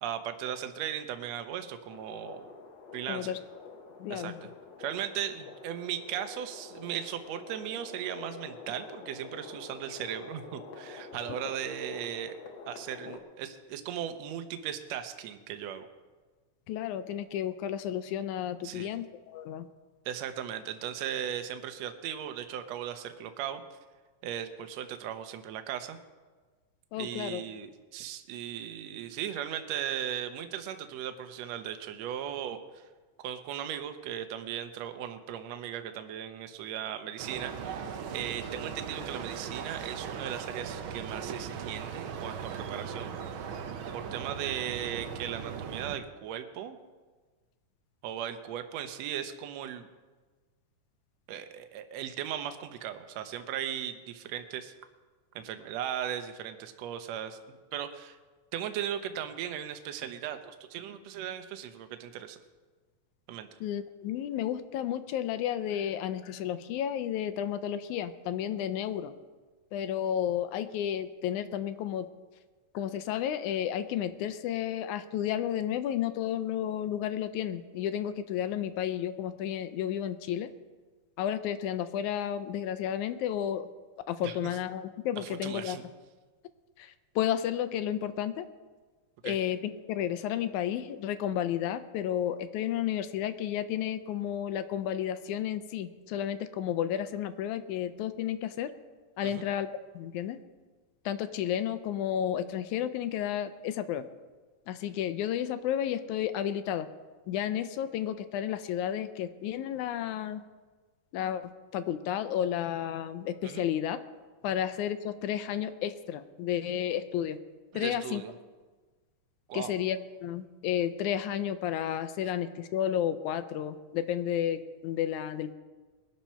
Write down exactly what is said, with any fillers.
Aparte de hacer trading, también hago esto como Como freelancer. ter- Claro. Exacto. Realmente, en mi caso, s- mi- el soporte mío sería más mental porque siempre estoy usando el cerebro a la hora de hacer, es, es como múltiples tasking que yo hago. Claro, tienes que buscar la solución a tu Sí, cliente, la ¿verdad? exactamente. Entonces, siempre estoy activo. De hecho, acabo de hacer clockout. Eh, por suerte, trabajo siempre en la casa. Oh, claro. Y, y, y sí, realmente muy interesante tu vida profesional. De hecho, yo conozco un amigo que también, traba- bueno, pero una amiga que también estudia medicina. Eh, tengo entendido que la medicina es una de las áreas que más se extiende en cuanto a preparación, por tema de que la anatomía del cuerpo o el cuerpo en sí es como el, eh, el tema más complicado. O sea, siempre hay diferentes enfermedades, diferentes cosas, pero tengo entendido que también hay una especialidad. ¿Tú tienes una especialidad en específico que te interesa? Realmente. L- A mí me gusta mucho el área de anestesiología y de traumatología, también de neuro, pero hay que tener también como, como se sabe, eh, hay que meterse a estudiarlo de nuevo y no todos los lugares lo tienen. Y yo tengo que estudiarlo en mi país. Yo como estoy en- yo vivo en Chile, ahora estoy estudiando afuera, desgraciadamente, o afortunadamente, porque tengo la, Afortunadamente. puedo hacer lo que es lo importante. Ok. Eh, tengo que regresar a mi país, reconvalidar, pero estoy en una universidad que ya tiene como la convalidación en sí, solamente es como volver a hacer una prueba que todos tienen que hacer al Ujú. entrar al país, ¿me entiendes? Tanto chilenos como extranjeros tienen que dar esa prueba. Así que yo doy esa prueba y estoy habilitada. Ya en eso tengo que estar en las ciudades que tienen la, la facultad o la Ujú. especialidad para hacer esos tres años extra de estudio. De Tres a cinco, estudio. que Wow. sería eh, tres años para ser anestesiólogo o cuatro, depende de la, del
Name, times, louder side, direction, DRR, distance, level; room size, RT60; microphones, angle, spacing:
voice 1, 0.0-2.5 2.9-3.3 4.1-4.5 4.8-12.4 12.7-15.9 18.6-19.0 20.1-23.6 24.2-26.0 27.0-32.9 33.2-43.2 43.9-46.8 48.0-49.9 51.3-54.7 55.4-58.2 58.5-62.4 63.3-63.5 84.2-84.4 85.2-85.8 89.2-89.4 99.2-99.5 113.4-113.7 114.4-114.5 117.7-118.3 119.5-119.7, right 10 dB, 70° right, 8 dB, 1.9 m, -37 dB
sound 1, 1.9-13.2, left 4 dB, 55° left, 1.3 m, -47 dB
voice 2, 3.1-3.4 4.0-4.3 16.7-19.7 26.9-27.4 63.6-69.1 69.7-72.1 72.7-80.5 81.2-83.7 84.1-85.8 86.8-88.5 89.2-89.6 89.9-98.7 99.2-99.7 100.0-100.4 101.1-104.1 104.7-106.9 107.3-110.4 111.1-114.0 114.4-117.4 117.7-118.2 119.5-125.6, left 10 dB, 80° left, 11 dB, 2.0 m, -32 dB
sound 2, 37.2-46.0, right 7 dB, 90° right, 1.1 m, -38 dB
21.5 x 7.4 x 5.6 m, 1.4 s
omnidirectional pair, 3.5 m